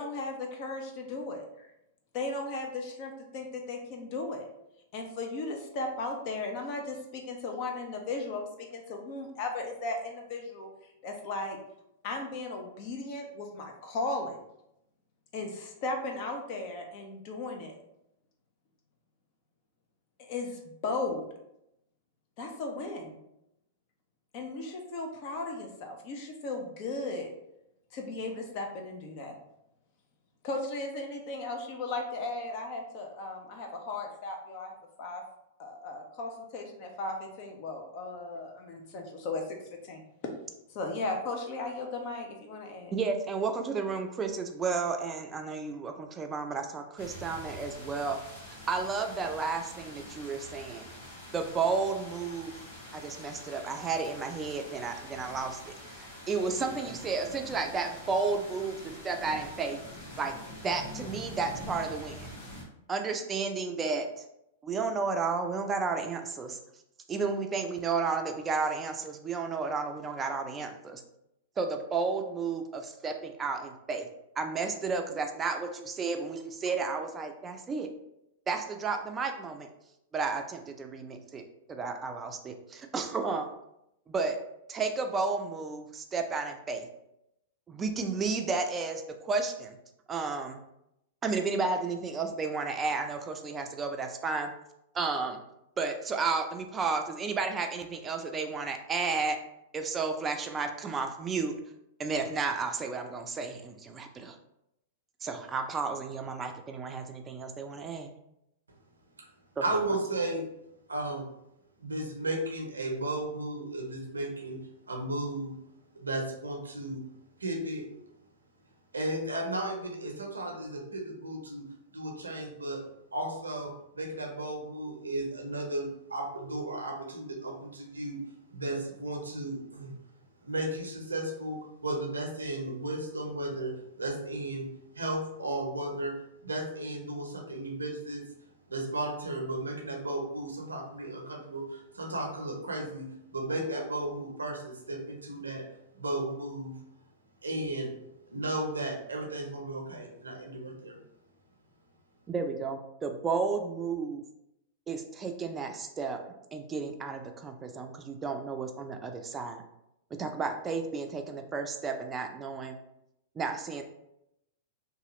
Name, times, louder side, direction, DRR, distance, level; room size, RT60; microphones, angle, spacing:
voice 1, 0.0-1.7 2.1-4.5 4.9-10.7 11.0-11.6 12.0-14.4 15.3-17.8 20.2-21.2 22.4-23.2 24.3-27.3 27.9-29.4 30.4-34.7 35.0-35.2 35.6-40.3 40.7-42.9, left 2 dB, 50° left, 2 dB, 0.6 m, -36 dB
voice 2, 42.9-48.2 48.5-50.9 51.3-52.5 52.9-59.8 60.2-60.4 60.6-62.3 62.9-64.2 64.6-66.6 67.1-71.0 71.6-74.1 74.4-77.9 78.5-79.7 80.1-81.4 81.7-83.5 84.1-84.4 84.7-86.9 87.7-89.8 90.1-90.6 91.2-94.5 94.9-95.4 95.8-99.4 99.7-101.6 102.0-104.4 105.2-108.1 109.6-109.8 152.3-154.2 154.9-159.6 160.1-162.8 163.4-163.8, right 4 dB, 20° right, 5 dB, 0.4 m, -32 dB
ohio storm, 47.0-62.6, left 1 dB, 75° left, 1.3 m, -45 dB
voice 3, 109.6-110.4 110.9-111.2 111.8-115.5 115.9-117.0 117.4-117.9 118.9-121.7 121.9-122.8 123.1-128.2 128.5-130.0 130.4-134.7 134.9-138.3 138.7-145.6 145.9-146.8 147.4-147.9 148.3-151.0, right 1 dB, 90° right, 2 dB, 0.6 m, -34 dB
2.9 x 2.3 x 3.0 m, 0.83 s
hypercardioid pair, 105°, 0 cm